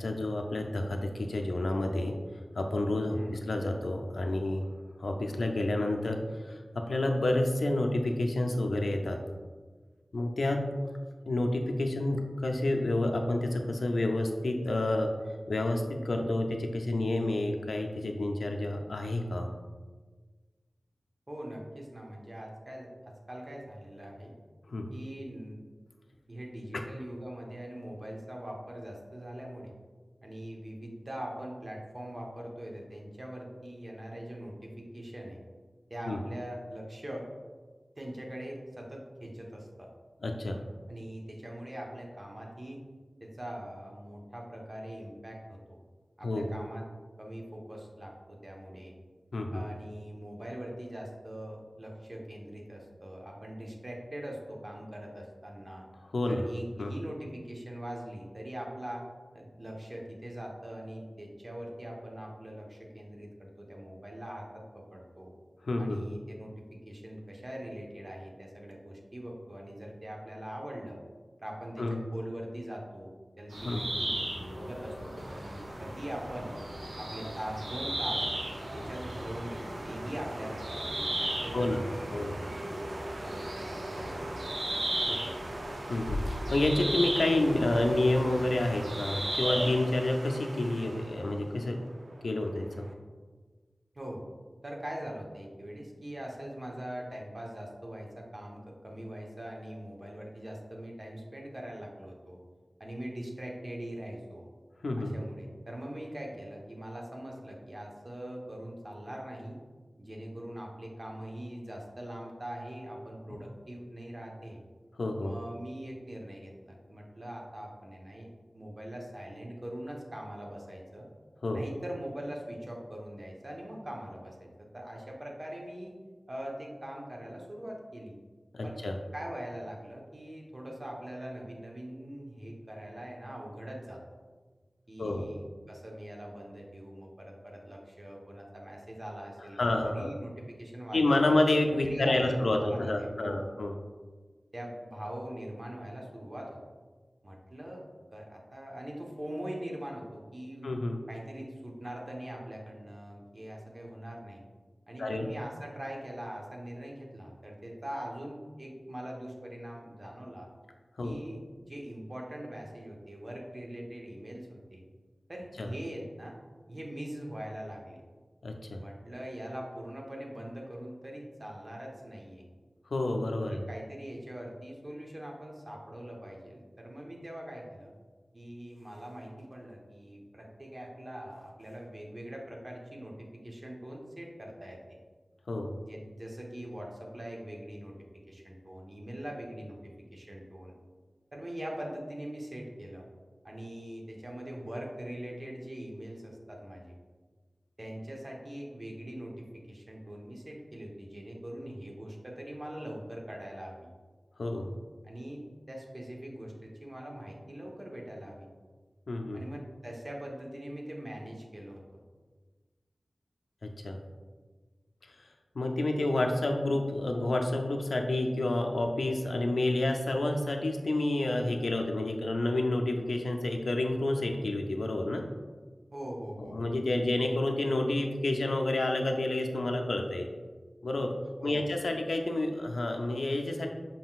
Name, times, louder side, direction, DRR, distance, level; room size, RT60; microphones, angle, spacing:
voice 1, 0.0-2.1 2.6-4.6 5.0-6.2 6.4-9.2 10.1-10.6 11.3-15.1 15.5-19.5 24.7-24.9 36.1-36.2 40.2-40.6 46.2-46.4 49.3-49.6 56.1-56.5 56.8-56.9 65.6-66.0 71.8-72.0 73.6-73.8 81.5-81.8 82.1-82.4 85.9-91.9 92.2-92.9 104.8-105.2 115.0-115.3 121.4-121.6 128.5-128.9 135.0-135.3 139.6-140.1 140.9-143.7 150.6-151.0 155.0-155.3 161.0-161.1 165.6-165.7 168.4-168.8 172.9-173.6 185.5-185.7 204.4-204.7 209.1-209.4 213.8-214.0 215.6-225.2 226.4-230.3 230.8-231.1 231.4-233.7, left 2 dB, 85° left, 3 dB, 0.4 m, -29 dB
voice 2, 3.1-3.4 21.3-24.3 24.9-25.6 26.3-29.7 30.2-35.4 35.9-37.3 38.0-39.9 40.9-42.8 43.2-45.8 46.2-46.8 47.2-49.0 49.5-55.8 56.2-59.1 59.3-65.3 65.8-71.0 71.4-76.5 77.0-78.2 78.7-81.7 82.0-82.2 82.5-84.5 85.0-85.4 93.9-94.2 94.6-102.4 102.8-104.5 105.0-109.6 110.0-114.6 115.2-118.3 118.5-121.1 121.5-125.9 126.3-128.2 128.6-128.8 129.1-134.0 134.9-141.2 141.8-143.5 144.5-146.6 147.2-147.8 148.1-150.7 151.1-154.4 154.9-160.5 161.0-164.8 165.3-166.4 166.7-168.0 168.8-172.4 173.5-177.9 178.3-184.8 185.8-187.9 188.3-190.8 191.3-193.1 193.4-197.0 197.8-203.9 205.0-208.5 209.3-211.8 225.9-226.6 231.4-231.7, right 1 dB, 40° right, -1 dB, 1.0 m, -42 dB
sound 1, 73.5-89.7, right 1 dB, 90° right, 1.3 m, -36 dB
sound 2, 75.2-92.9, right 1 dB, 70° right, 0.4 m, -43 dB
5.9 x 3.8 x 2.4 m, 1.4 s
cardioid pair, 40°, 0 cm